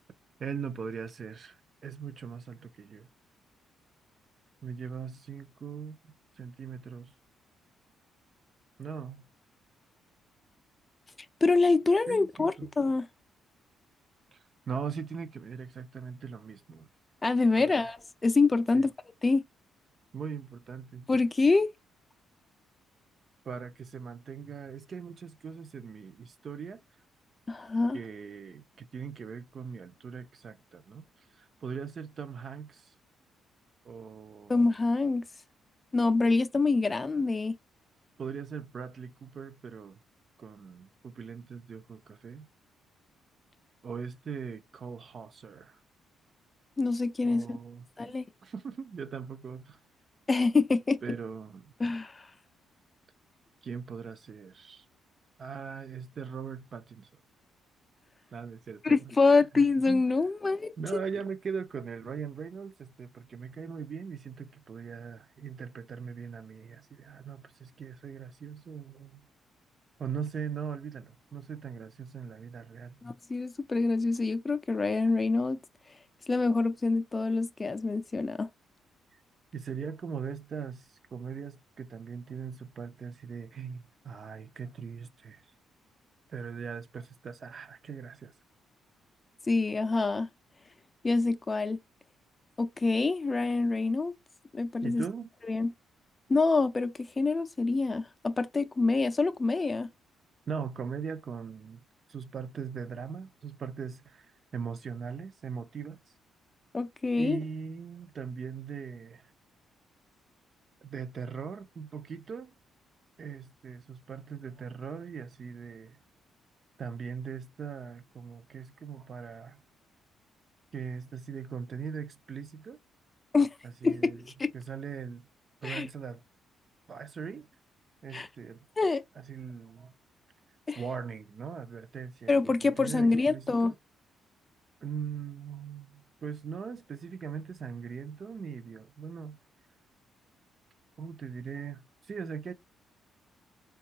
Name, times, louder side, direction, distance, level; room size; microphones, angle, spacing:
voice 1, 0.4-1.6 1.8-3.1 4.6-7.1 8.8-9.2 12.1-12.7 14.3-14.4 14.7-16.9 17.5-17.8 18.7-18.9 20.1-21.1 23.5-26.8 27.9-31.0 31.4-32.9 33.8-34.6 38.2-40.0 40.4-42.5 43.8-45.8 47.2-48.2 48.4-49.8 51.0-51.7 53.6-54.8 55.4-57.1 58.3-59.1 59.5-60.0 60.8-69.2 70.0-73.0 79.1-79.2 79.5-85.4 86.3-88.3 94.8-95.3 100.5-101.8 102.1-106.0 107.2-109.3 110.8-112.5 113.2-116.0 116.8-119.6 120.7-122.8 123.6-124.2 124.5-125.3 125.6-126.2 126.9-127.5 128.0-128.6 129.2-129.9 130.8-132.3 132.8-133.8 134.8-139.4 141.0-142.5, right 6 dB, 50° right, 0.5 m, -40 dB
voice 2, 11.4-13.1 17.2-18.9 19.2-19.4 21.1-21.7 27.5-28.0 34.5-35.2 35.9-37.6 46.8-47.6 48.0-48.2 50.3-51.0 51.8-52.3 58.8-60.7 73.0-75.6 76.3-78.5 89.5-90.3 91.0-91.8 92.6-94.1 94.5-95.0 95.4-95.7 96.3-99.9 106.7-107.4 123.3-123.5 123.8-124.5 125.6-125.9 128.1-128.3 128.8-129.0 130.7-130.8 132.3-133.7, left 3 dB, 25° left, 0.4 m, -26 dB
3.8 x 2.3 x 2.8 m
cardioid pair, 90°, 0 cm